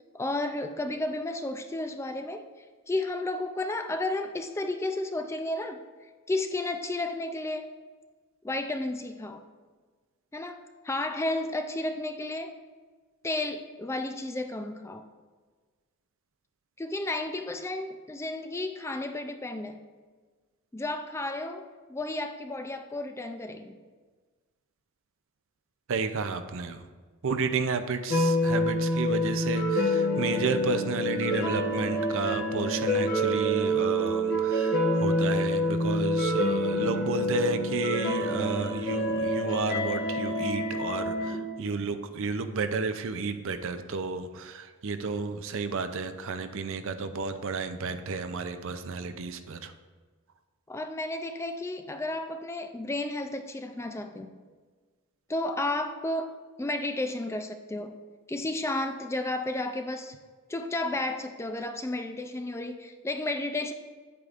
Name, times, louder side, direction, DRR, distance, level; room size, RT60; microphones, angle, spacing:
voice 1, 0.1-2.4 2.9-5.8 6.3-7.7 8.4-9.5 10.3-12.5 13.2-15.1 16.8-19.9 20.7-23.8 50.7-54.4 55.3-58.0 58.3-60.1 60.5-63.7, left 2 dB, 10° left, 7 dB, 0.4 m, -32 dB
voice 2, 25.9-26.8 27.2-49.7, right 4 dB, 60° right, 9 dB, 0.5 m, -32 dB
sound 1, 28.1-41.3, equal, 45° left, 1.1 m, -27 dB
9.3 x 8.4 x 2.5 m, 1.4 s
head